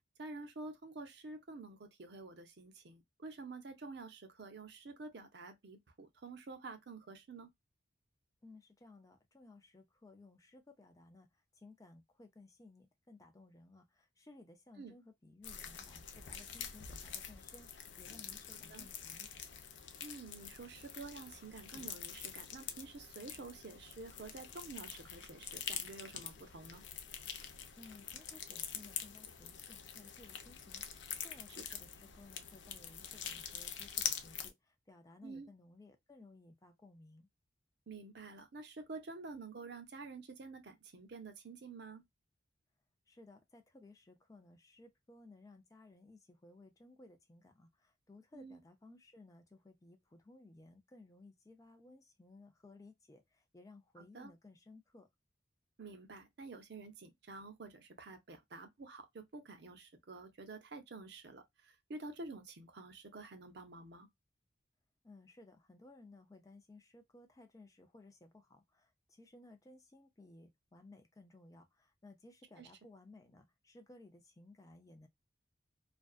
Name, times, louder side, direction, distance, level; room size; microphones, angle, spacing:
voice 1, 0.2-7.5 14.8-14.9 18.7-18.9 20.0-26.8 31.5-31.6 35.2-35.5 37.9-42.0 48.3-48.6 54.0-54.3 55.8-64.1 72.6-72.7, right 3 dB, 60° right, 0.6 m, -49 dB
voice 2, 8.4-11.3 11.6-17.7 18.0-19.3 27.7-37.3 43.1-55.1 65.0-75.1, left 2 dB, 20° left, 0.4 m, -59 dB
sound 1, 15.4-34.5, left 8 dB, 70° left, 0.5 m, -45 dB
2.5 x 2.3 x 2.2 m
head